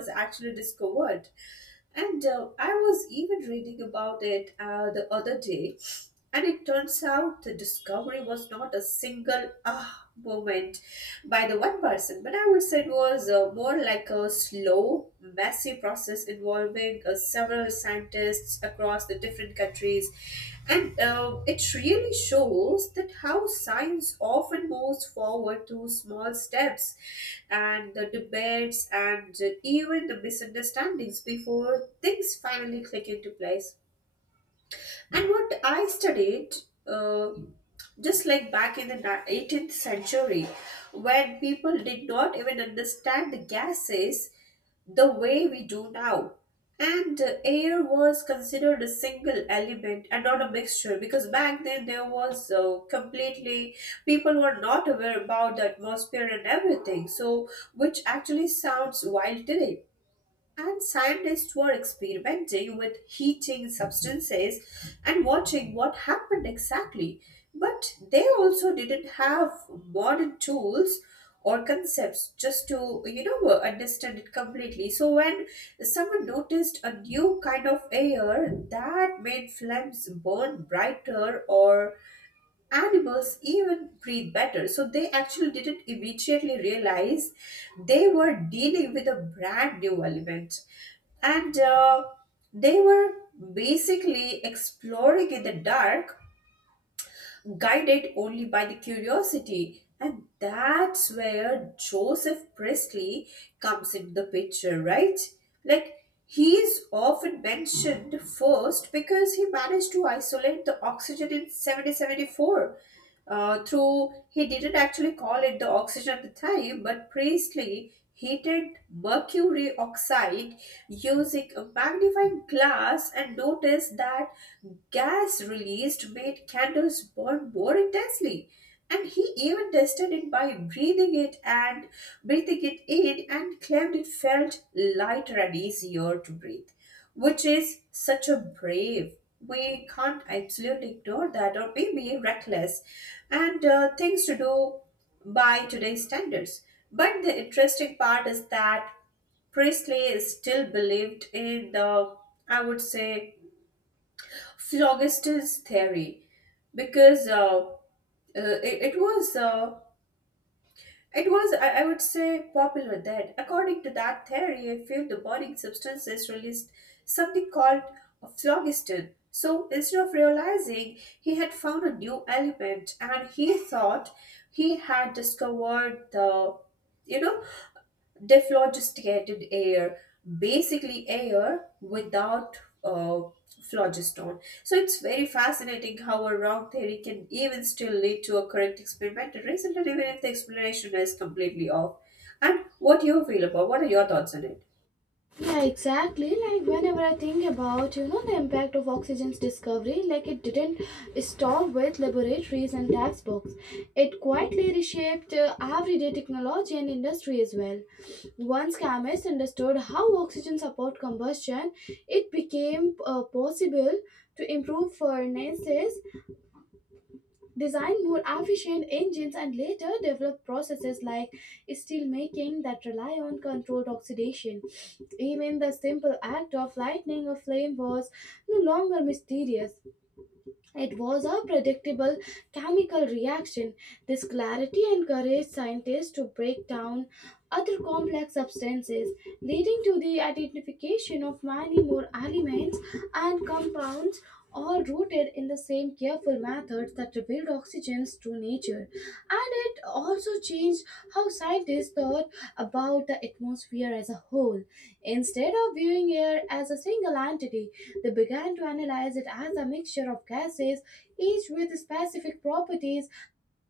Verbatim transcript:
was actually discovered. And uh, I was even reading about it uh, the other day, and it turns out the discovery was not a single ah moment by the one person, but I would say it was uh, more like a slow, messy process involving uh, several scientists across the different countries. And uh, it really shows that how science often moves forward through small steps and the debates and uh, even the misunderstandings before things finally click into place. And what I studied, uh, just like back in the ni- eighteenth century, when people did not even understand the gases the way we do now. And uh, air was considered a single element and not a mixture, because back then there was uh, completely, people were not aware about the atmosphere and everything. So, which actually sounds wild today. And scientists were experimenting with heating substances and watching what happened exactly. But they also didn't have modern tools or concepts just to, you know, understand it completely. So when someone noticed a new kind of air that made flames burn brighter or animals even breathe better. So they actually didn't immediately realize they were dealing with a brand new element. And uh, they were basically exploring in the dark, guided only by the curiosity. And that's where Joseph Priestley comes into the picture, right? Like, he is often mentioned first because he managed to isolate the oxygen in seventeen seventy-four. Uh, through, he didn't actually call it the oxygen at the time, but Priestley heated mercury oxide using a magnifying glass and noticed that gas released made candles burn more intensely. And he even tested it by breathing it and breathing it in and claimed it felt lighter and easier to breathe, which is such a brave. We can't absolutely ignore that, or maybe reckless, and uh, things to do by today's standards. But the interesting part is that Priestley is still believed in the, I would say, phlogiston's theory, because uh, uh, it, it was uh, it was I, I would say popular then. According to that theory, I feel the burning substances released something called a phlogiston. So instead of realizing he had found a new element, and he thought he had discovered the, you know, dephlogisticated air, basically air without uh, phlogiston. So it's very fascinating how a wrong theory can even still lead to a correct experimental result, and even if the explanation is completely off. And what do you feel about? What are your thoughts on it? Yeah, exactly. Like whenever I think about, you know, the impact of oxygen's discovery, like it didn't stop with laboratories and textbooks. It quietly reshaped uh, everyday technology and industry as well. Once chemists understood how oxygen support combustion, it became uh, possible to improve furnaces, design more efficient engines, and later develop processes like steel making that rely on controlled oxidation. Even the simple act of lighting a flame was no longer mysterious. It was a predictable chemical reaction. This clarity encouraged scientists to break down other complex substances, leading to the identification of many more elements and compounds, all rooted in the same careful methods that revealed oxygen's true nature. And it also changed how scientists thought about the atmosphere as a whole. Instead of viewing air as a single entity, they began to analyze it as a mixture of gases, each with specific properties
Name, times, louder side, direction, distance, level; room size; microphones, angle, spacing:
voice 1, 0.0-6.0 6.3-33.7 34.7-37.5 38.0-44.3 44.9-46.3 46.8-59.8 60.6-67.2 67.5-71.0 71.4-82.2 82.7-90.9 91.2-92.1 92.5-96.2 97.0-105.3 105.6-105.9 106.3-112.8 113.3-117.9 118.2-128.4 128.9-136.6 136.9-139.1 139.4-144.8 145.2-146.6 146.9-149.0 149.5-152.1 152.5-153.3 154.2-156.2 156.7-157.8 158.3-159.8 160.8-169.1 169.3-176.6 177.1-177.7 178.2-183.3 183.7-191.9 192.2-194.6, right 1 dB, 45° right, 1.4 m, -27 dB
voice 2, 195.4-214.0 214.4-215.9 217.6-224.9 225.2-229.7 230.7-263.3, equal, 10° right, 1.1 m, -29 dB
3.2 x 3.0 x 2.3 m
head